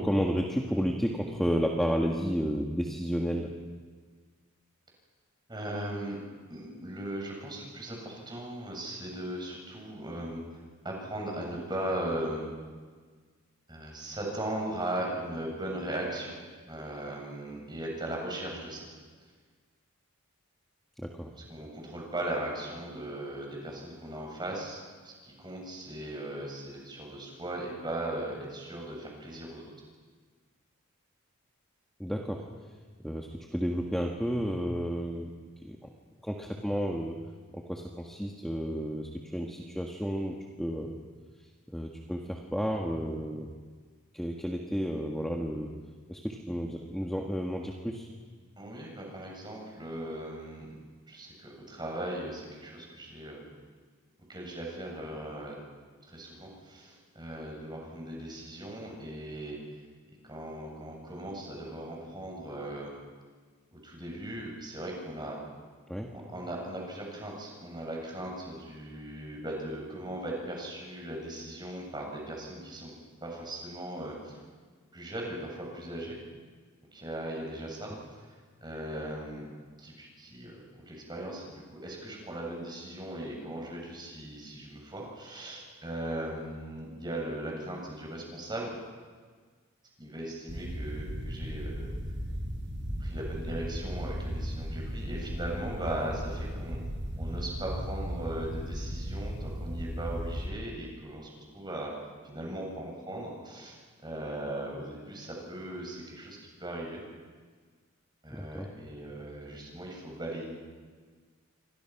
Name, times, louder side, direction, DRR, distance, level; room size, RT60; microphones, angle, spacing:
voice 1, 0.0-3.5 21.0-21.3 32.0-32.4 33.0-35.3 35.6-35.8 36.2-37.2 37.5-40.9 41.7-43.5 44.1-45.7 46.1-48.1 65.9-66.1 108.3-108.7, equal, ahead, 0 dB, 1.6 m, -32 dB
voice 2, 5.5-6.2 6.5-12.5 13.7-16.3 16.7-18.9 21.5-29.7 48.6-50.7 51.1-53.4 54.3-55.6 56.0-59.6 60.2-62.9 63.7-65.4 66.1-72.9 73.2-74.4 74.9-76.2 76.9-77.9 78.2-79.5 79.8-88.8 90.0-91.9 93.0-96.8 97.2-101.9 102.2-103.8 104.0-107.0 108.2-110.4, right 1 dB, 20° right, -1 dB, 7.5 m, -38 dB
sound 1, 90.5-100.5, equal, 55° right, 6.0 m, -36 dB
28.5 x 24.5 x 6.0 m, 1.5 s
head